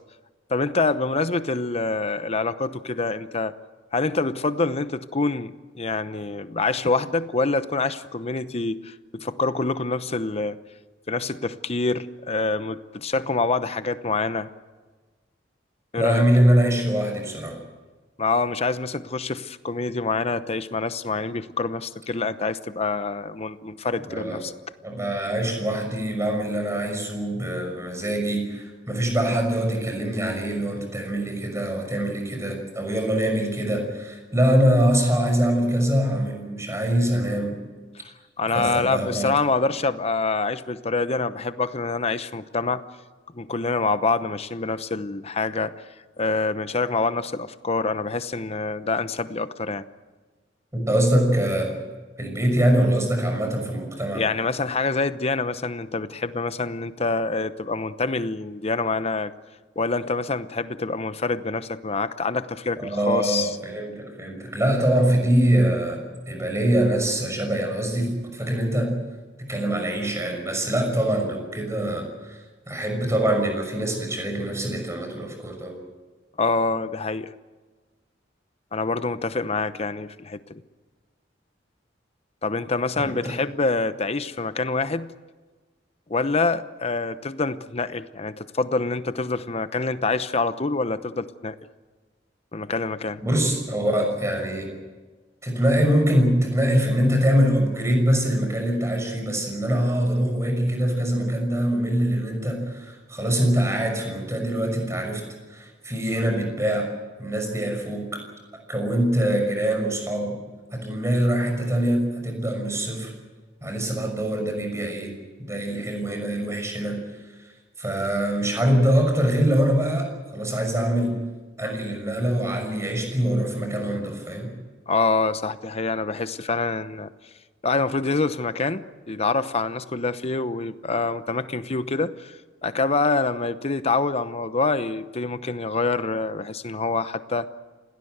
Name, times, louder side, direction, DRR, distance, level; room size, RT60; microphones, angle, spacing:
voice 1, 0.5-3.5 3.9-10.6 11.1-14.5 15.9-16.2 18.2-24.5 37.9-38.0 38.4-42.8 43.3-45.7 46.2-49.8 54.1-59.3 59.8-63.5 76.4-77.3 78.7-80.6 82.4-85.1 86.1-91.6 92.5-93.2 124.9-127.1 127.6-137.5, left 3 dB, 35° left, 13 dB, 0.9 m, -26 dB
voice 2, 16.0-17.6 24.1-24.4 24.8-37.6 38.5-39.3 50.7-51.8 52.2-54.2 62.8-69.0 69.4-72.4 72.7-75.7 83.0-83.3 93.2-94.7 95.4-106.9 107.2-108.2 108.7-110.4 110.7-113.1 113.6-117.0 117.8-121.2 121.6-124.5, right 1 dB, 15° right, 3 dB, 6.1 m, -23 dB
27.5 x 18.0 x 8.0 m, 1.3 s
head